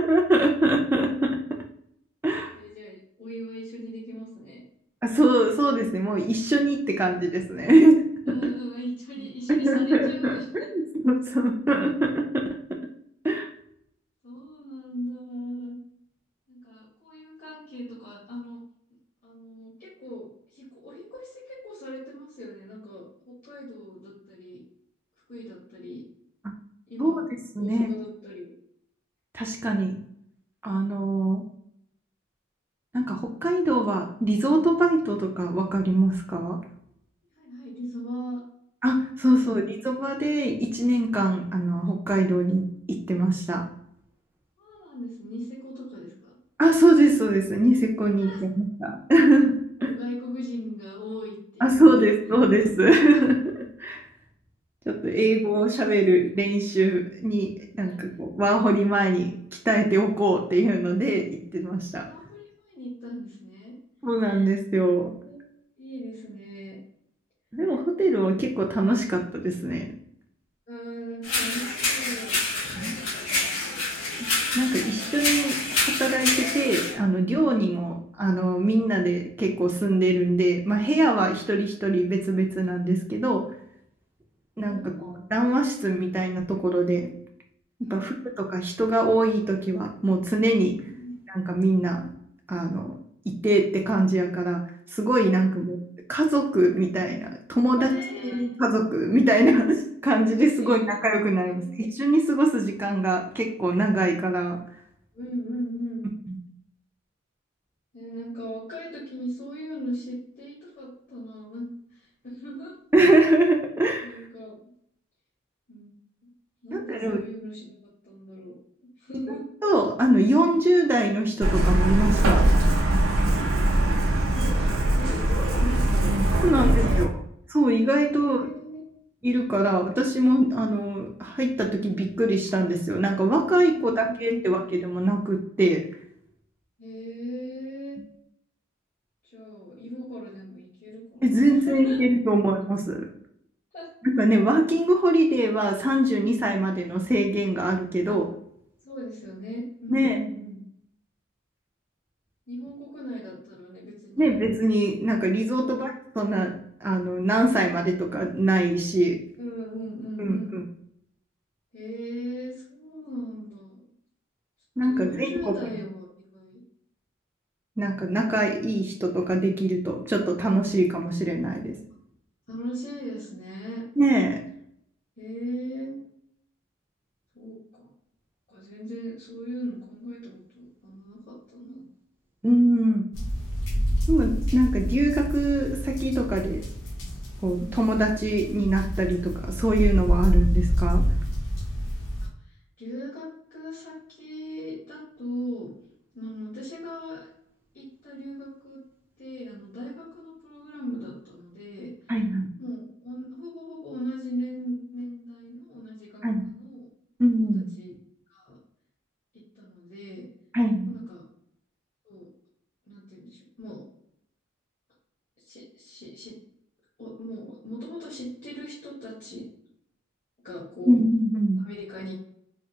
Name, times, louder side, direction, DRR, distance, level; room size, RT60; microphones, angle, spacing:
voice 1, 0.0-1.4 2.2-2.5 5.0-8.0 8.3-8.4 9.5-12.4 12.7-12.8 13.2-13.5 27.0-27.2 27.6-27.9 29.3-30.0 30.6-31.5 32.9-36.6 38.8-43.6 46.6-49.9 51.6-54.1 54.9-59.3 59.7-62.1 64.0-65.2 67.5-69.9 72.8-73.0 74.2-83.4 84.6-84.8 85.1-87.1 87.8-90.7 91.3-92.1 92.5-92.9 93.3-94.6 94.9-95.8 96.1-97.9 98.3-104.6 106.3-106.4 112.9-114.1 116.7-117.2 119.6-122.4 126.4-127.1 127.5-128.4 129.2-135.8 141.2-143.1 144.0-148.3 149.9-150.2 154.2-155.9 156.2-156.5 156.8-159.2 160.2-160.6 164.8-165.6 167.8-171.8 174.0-174.4 182.4-183.0 184.1-186.6 187.4-191.1 202.1-202.5 206.2-206.4 207.2-207.7 210.5-210.9 220.9-221.6, right 1 dB, 10° right, 1 dB, 0.3 m, -23 dB
voice 2, 2.5-4.6 8.3-10.7 14.2-15.8 16.5-18.6 19.2-24.6 25.3-26.0 26.9-27.3 27.6-28.5 37.3-38.4 44.6-46.4 48.2-48.4 49.8-52.5 55.1-55.8 57.9-58.0 62.0-63.8 65.3-65.4 65.8-66.8 70.7-72.4 84.6-85.2 87.9-88.1 90.8-91.1 97.8-98.6 100.6-101.0 101.4-101.7 105.1-106.0 107.9-112.7 114.0-114.5 115.7-115.9 116.2-116.3 116.6-117.7 118.0-118.5 119.0-119.4 124.3-124.7 125.0-127.0 128.1-128.8 133.7-134.5 136.8-138.0 139.2-141.3 141.6-142.0 143.7-143.9 148.0-148.2 148.8-150.6 152.5-154.4 155.6-155.8 159.4-160.6 161.7-163.9 164.8-166.1 166.3-166.6 172.5-173.8 175.2-176.0 177.3-177.9 178.5-181.8 192.5-195.7 196.1-197.3 197.7-198.8 199.2-201.9 202.6-206.9 207.8-207.9 208.3-208.6 209.3-210.3 210.8-211.2 212.0-212.3 212.9-213.8 215.4-216.3 217.0-219.5 220.4-221.0 221.6-222.1, equal, 40° left, -7 dB, 1.0 m, -38 dB
sound 1, 71.2-76.9, left 2 dB, 85° left, 1.1 m, -27 dB
Truck, 121.4-127.0, right 1 dB, 90° right, 0.6 m, -21 dB
thunderstorm loop, 183.1-192.3, equal, 70° left, 0.8 m, -26 dB
3.5 x 2.3 x 2.7 m, 0.70 s
head